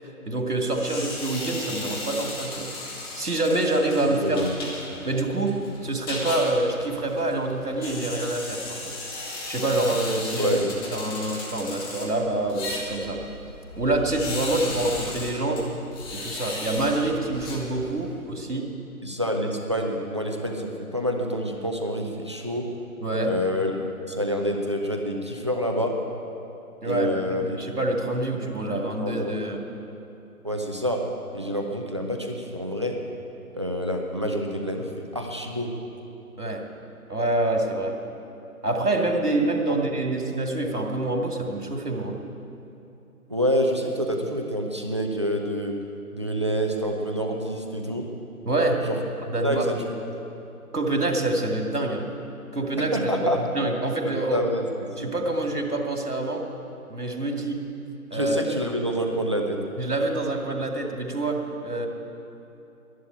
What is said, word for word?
Et donc euh, sortir juste le week-end, ça ne me dérange pas tant que ça. Si jamais j'arrive à me faire. Mais du coup, ce serait pas, euh, je kifferais pas aller en Italie et il n'y a rien à faire. Je sais pas, genre, euh, ouais, faire un, je sais pas, un master là-bas, ou comme ça. Où là, tu sais, vraiment, tu peux rencontrer des gens et tout ça. Il y a Madrid qui me chauffe beaucoup aussi. Ça, l'Espagne, moi, l'Espagne, ça fait pas mal de temps que j'y pense. En vrai, il fait chaud. Ouais. Euh, ça a l'air d'être, tu vois, des kiffeurs là-bas. Ouais. Euh, je sais pas, le train de vie où tu manges à vingt-deux. De... Ouais, c'est ça. J'ai l'impression que là-bas, tu vois, en vrai. Euh, la majorité de la vie fait archi beau. Ouais, ouais, ouais, c'est vrai. Après, même, des, même dans des destinations, il fait un peu moins beau, ça peut me chauffer moins. Ouais, je sais que toi, t'as toujours été un petit mec de, de l'Est, un peu nordiste et tout. Ouais, genre, Copenhague, ça, tu... Copenhague, ça, ça doit être dingue. Copenhague, ça doit être dingue. En fait, euh, je sais pas comment je n'y ai pas pensé avant, mais je me dis. Je euh, sais que tu l'avais dans un coin de la tête. Je l'avais dans un coin de la tête, mais tu vois. Euh,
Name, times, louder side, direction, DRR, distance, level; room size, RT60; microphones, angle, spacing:
voice 1, 0.3-2.7 3.2-4.7 5.0-5.6 5.8-8.9 9.5-10.6 10.9-13.2 13.7-15.6 16.1-18.7 23.0-23.3 26.8-27.1 27.4-29.6 36.4-36.6 37.1-37.9 38.6-42.2 48.5-48.8 49.3-49.6 50.7-52.0 52.5-54.4 55.0-56.4 56.9-57.6 58.1-58.5 59.8-61.9, right 2 dB, 80° right, 1 dB, 2.5 m, -26 dB
sound 1, 0.7-18.2, left 2 dB, 15° left, 1.5 m, -36 dB
voice 2, 4.0-4.6 10.4-10.7 14.6-14.7 19.0-22.7 23.2-23.8 24.1-26.0 26.8-27.6 28.3-29.3 30.4-31.0 31.3-33.0 33.5-35.7 39.7-39.8 43.3-45.8 46.1-48.1 48.8-49.0 49.4-50.2 52.9-53.4 54.0-54.7 55.0-55.1 58.1-59.6, equal, 20° right, 1 dB, 0.6 m, -27 dB
13.0 x 11.0 x 8.8 m, 2.9 s
figure-of-eight pair, 145°, 45 cm